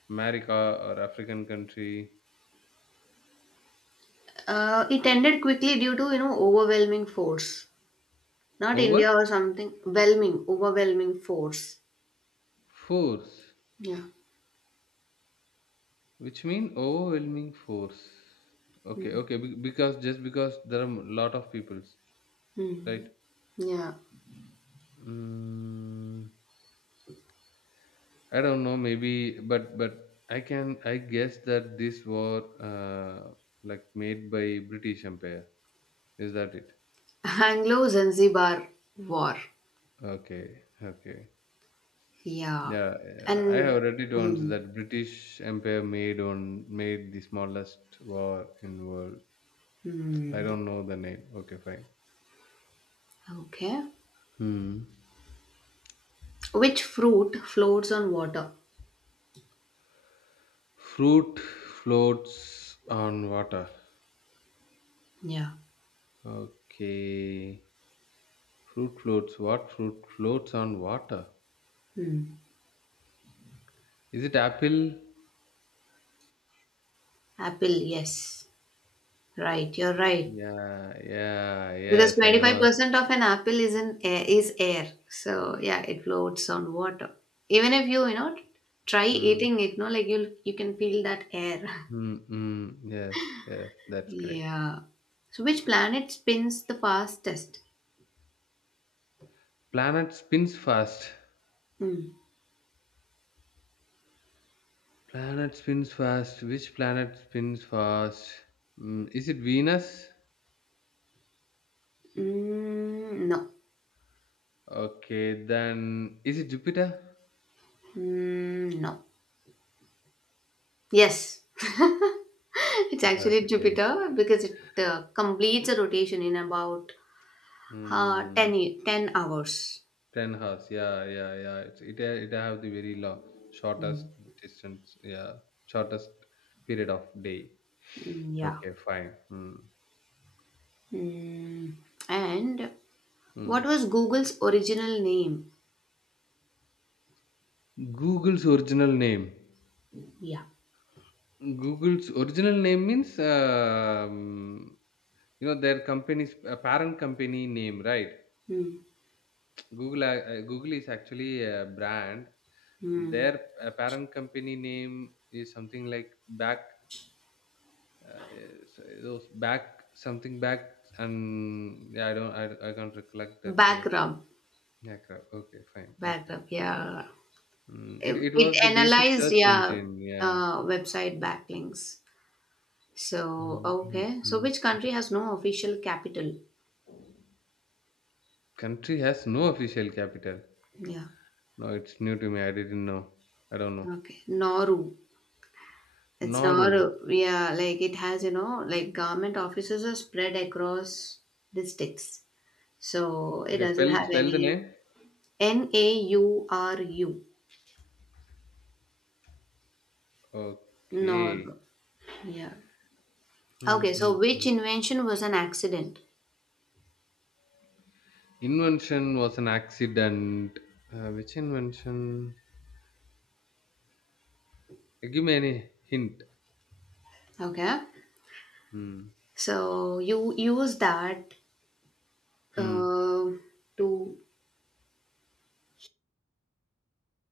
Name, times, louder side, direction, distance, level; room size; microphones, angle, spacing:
voice 1, 0.1-2.1 8.7-9.1 12.7-13.5 16.2-18.2 18.8-21.8 22.9-23.1 25.0-26.3 28.3-33.3 33.6-35.4 36.2-36.6 40.0-41.2 42.6-49.2 50.3-51.8 54.4-54.9 60.8-63.8 66.2-67.6 68.8-71.3 74.1-75.1 80.3-82.7 89.1-89.4 91.9-93.2 93.5-94.4 99.7-101.2 105.1-108.4 108.8-110.1 114.7-117.1 123.1-123.8 127.7-128.5 130.1-134.1 134.4-134.8 135.0-135.4 135.7-136.1 136.7-137.5 137.8-139.6 143.4-143.6 147.8-149.5 151.4-154.7 155.4-158.2 159.7-162.3 163.0-166.8 168.0-173.8 174.8-176.1 177.7-180.4 183.4-184.5 186.9-187.1 188.6-190.5 191.6-193.1 193.5-193.9 196.2-196.8 203.5-204.8 210.3-210.6 211.0-211.5 213.6-214.2 218.4-222.3 225.0-226.2 228.7-229.1 232.6-232.9, left 6 dB, 50° left, 0.3 m, -31 dB
voice 2, 4.4-7.6 8.6-11.7 13.8-14.1 19.0-19.2 22.6-23.1 23.6-23.9 24.3-24.5 37.2-38.7 39.0-39.5 42.2-42.8 43.3-43.7 44.2-44.5 49.8-50.5 53.3-53.9 56.5-58.5 65.2-65.6 72.0-72.3 77.4-78.4 79.4-80.3 81.9-87.1 87.5-88.4 88.9-91.8 93.1-93.4 94.1-94.8 95.3-97.4 101.8-102.1 112.2-113.4 117.9-119.0 120.9-122.2 122.5-126.8 127.6-129.8 133.8-134.1 138.0-138.6 140.9-141.7 142.1-142.7 143.5-145.4 149.9-150.4 158.5-158.8 162.8-163.3 173.4-174.2 176.0-177.1 178.0-179.8 180.2-182.0 183.0-186.4 190.8-191.1 193.8-194.0 194.3-194.9 195.6-195.7 196.2-201.1 201.5-202.1 202.8-204.5 205.4-207.2 210.9-211.5 212.1-212.6 213.7-215.9 227.4-227.9 228.3-228.4 229.4-231.2 232.6-233.4 233.8-234.2 235.8-235.9, equal, ahead, 0.8 m, -26 dB
8.8 x 3.4 x 5.5 m
head